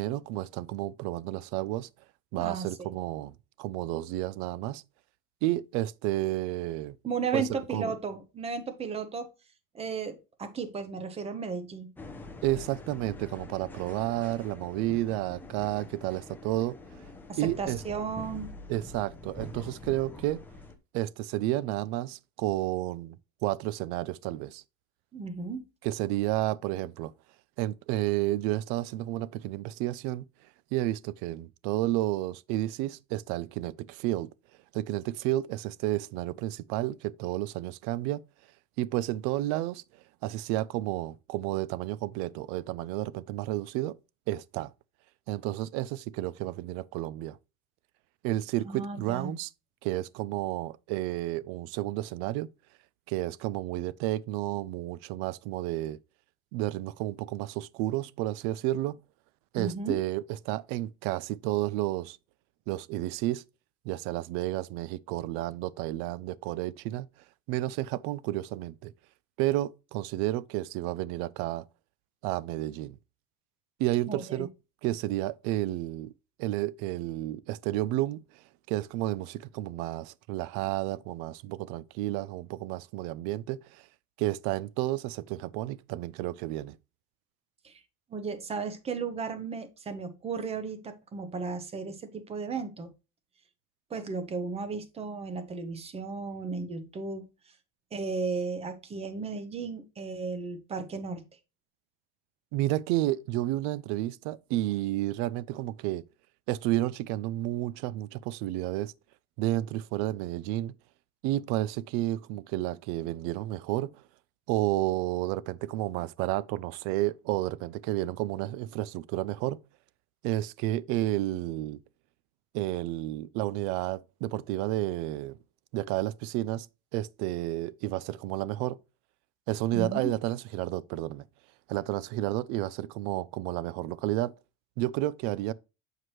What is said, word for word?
Pero como están como probando las aguas, va a Ah, ser sí. como, como dos días nada más. Y este Como un puede ser evento con piloto, un evento piloto eh, aquí, pues me refiero a Medellín. exactamente como para probar la movida acá, qué tal está todo. Y es Aceptación. exacto. Entonces creo que este sería nada más con cuatro escenarios tal vez. Ujú. Que sería, por ejemplo, en- eh, yo he estado haciendo como una pequeña investigación y he visto que en todos los E D Cs está el Kinetic Field. El Kinetic Field es este escenario principal que todos los años cambia y pues en todos lados, así sea como, como de tamaño completo o de tamaño de repente más reducido, está. Entonces ese sí creo que va a venir a Colombia. El Circuit Ah, ya. Grounds, que es como eh, un segundo escenario, que es como muy de techno, mucho más como de, de ritmos como un poco más oscuros, por así decirlo. Ujú. Este, está en casi todos los, los E D Cs, ya sea Las Vegas, México, Orlando, Tailandia, Corea y China, menos en Japón, curiosamente. Pero considero que sí va a venir acá a Medellín. Y hay un Ok. tercero que sería el, el, el Stereo Bloom, que es como de música como más relajada, como más un poco tranquila, como un poco más como de ambiente, que está en todos excepto en Japón y que también creo que viene. Oye, ¿sabes qué lugar me, se me ocurre ahorita como para hacer ese tipo de evento? Pues lo que uno ha visto en la televisión, en YouTube, eh, aquí en Medellín, el Parque Norte. Mira que yo vi una entrevista y realmente como que estuvieron chequeando muchas, muchas posibilidades dentro y fuera de Medellín y parece que como que la que vendieron mejor o de repente como más barato, no sé, o de repente que vieron como una infraestructura mejor, es que el, el- la unidad deportiva de, de acá de las piscinas este, iba a ser como la mejor. Esa unidad, ah, el Ujú. Atanasio Girardot, perdóname. El Atanasio Girardot iba a ser como, como la mejor localidad. Yo creo que haría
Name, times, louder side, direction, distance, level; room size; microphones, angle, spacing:
voice 1, 0.0-1.9 2.3-4.8 5.4-7.0 7.3-7.9 12.4-16.8 17.4-17.8 18.7-20.4 20.9-24.6 25.8-27.1 27.6-30.3 30.7-34.3 34.7-38.2 38.8-39.8 40.2-44.0 44.3-44.7 45.3-47.4 48.2-49.5 49.8-52.5 53.1-56.0 56.5-59.0 59.5-62.2 62.7-63.4 63.8-67.1 67.5-68.9 69.4-71.7 72.2-73.0 73.8-74.5 74.8-76.1 76.4-78.2 78.7-83.8 84.2-86.8 102.5-106.0 106.5-108.9 109.4-110.7 111.2-113.9 114.5-119.6 120.2-121.8 122.5-125.4 125.7-126.7 126.9-128.8 129.5-131.2 131.7-134.3 134.8-135.5, right 15 dB, 70° right, 0.5 m, -31 dB
voice 2, 2.4-2.9 7.0-9.3 9.7-11.9 17.3-18.5 25.1-25.6 48.6-49.4 59.6-60.0 74.1-74.5 87.6-87.8 88.1-92.9 93.9-97.3 97.9-101.2 129.7-130.1, right 4 dB, 20° right, 0.8 m, -34 dB
sound 1, 12.0-20.8, left 2 dB, 5° left, 0.6 m, -45 dB
7.7 x 4.6 x 3.1 m
cardioid pair, 155°, 31 cm